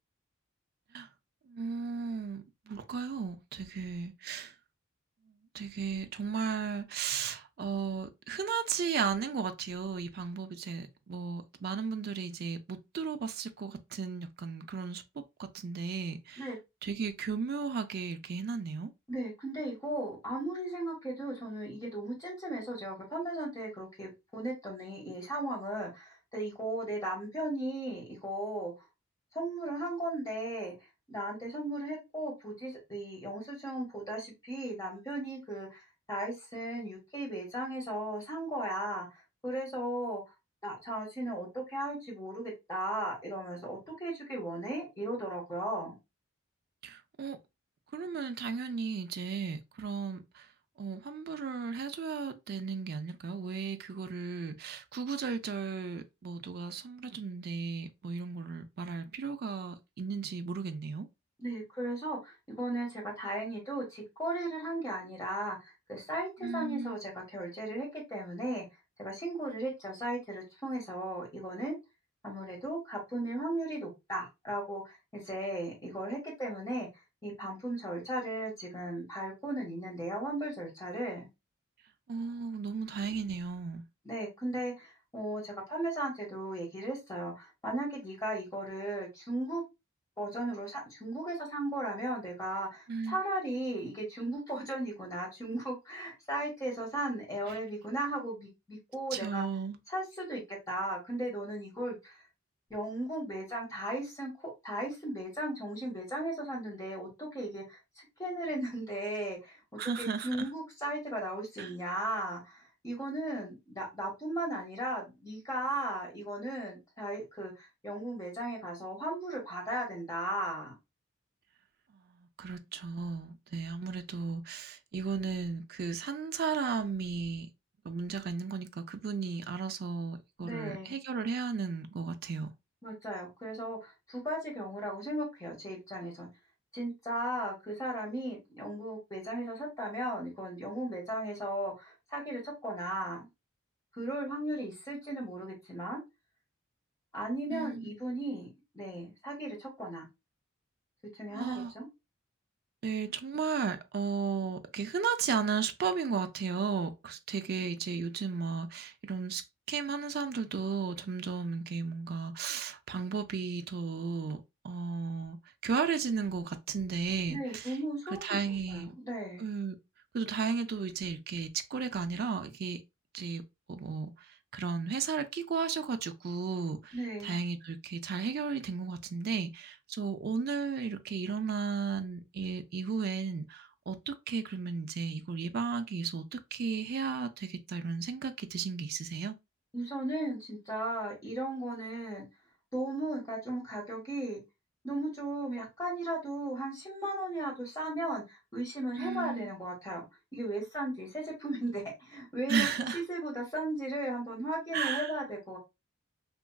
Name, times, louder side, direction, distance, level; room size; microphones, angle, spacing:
voice 1, 1.5-4.5 5.5-15.0 15.4-16.5 16.8-18.9 46.8-47.4 47.9-50.5 50.8-61.1 66.4-67.0 82.1-83.8 92.9-93.2 97.5-97.6 99.1-99.8 109.8-110.5 111.6-111.7 121.9-127.5 127.8-132.5 147.5-147.9 151.3-151.7 152.8-159.4 159.7-165.4 165.6-167.8 168.1-168.9 169.4-169.8 170.1-172.8 173.1-173.4 173.7-174.1 174.5-177.0 177.2-189.3 198.9-199.5 202.5-203.0 204.7-205.1, right 5 dB, 50° right, 0.3 m, -35 dB
voice 2, 19.1-28.7 29.3-30.7 31.1-35.8 36.1-39.1 39.4-40.2 40.6-45.9 61.4-68.7 69.0-71.8 72.2-76.9 77.2-81.3 84.0-89.6 90.2-99.5 99.9-102.1 102.7-112.6 112.8-120.7 130.4-130.9 132.8-136.3 136.7-143.3 144.0-146.0 147.1-148.5 148.7-150.1 151.2-151.9 167.3-168.2 168.7-169.4 176.9-177.4 189.7-192.2 192.7-194.4 194.8-200.0 200.3-205.6, right 1 dB, 15° left, 1.3 m, -36 dB
2.9 x 2.5 x 2.2 m
head